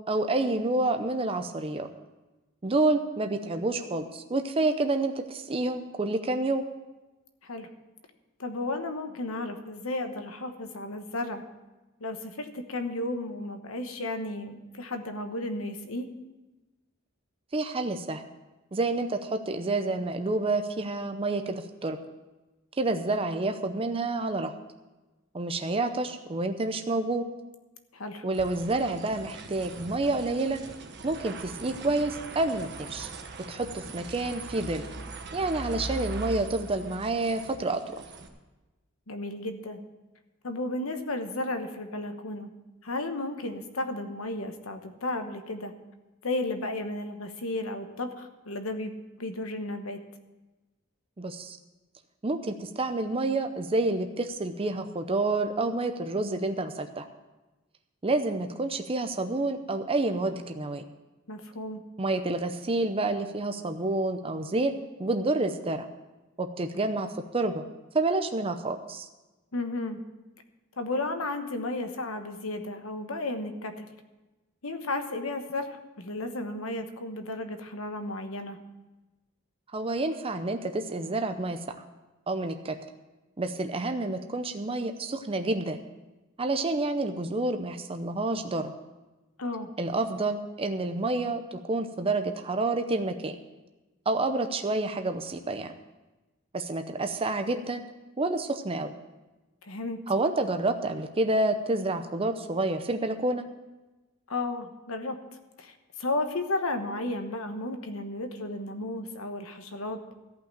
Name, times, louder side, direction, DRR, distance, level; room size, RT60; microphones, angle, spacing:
voice 1, 0.1-1.9 2.6-6.6 17.5-18.2 18.7-22.0 22.8-24.5 25.3-27.2 28.2-30.6 31.0-33.1 33.5-34.8 35.3-37.8 51.2-51.6 52.2-57.0 58.0-60.8 62.0-64.7 65.0-65.9 66.4-67.1 67.3-67.6 67.9-69.1 79.7-81.6 82.3-82.7 83.4-85.8 86.4-88.7 89.8-93.4 94.1-95.7 96.5-97.8 98.2-98.9 100.1-103.4, right 2 dB, 25° right, 7 dB, 0.6 m, -28 dB
voice 2, 8.4-11.4 12.0-16.1 27.9-28.2 39.1-39.8 40.4-42.5 42.8-45.7 46.2-50.0 61.3-61.8 69.5-70.0 70.8-73.9 74.6-78.6 89.4-89.7 99.6-100.0 104.3-105.2 105.6-110.0, left 2 dB, 80° left, 7 dB, 1.2 m, -33 dB
sound 1, 28.3-38.3, right 2 dB, 55° right, 1.2 m, -41 dB
14.0 x 5.7 x 8.8 m, 1.1 s
head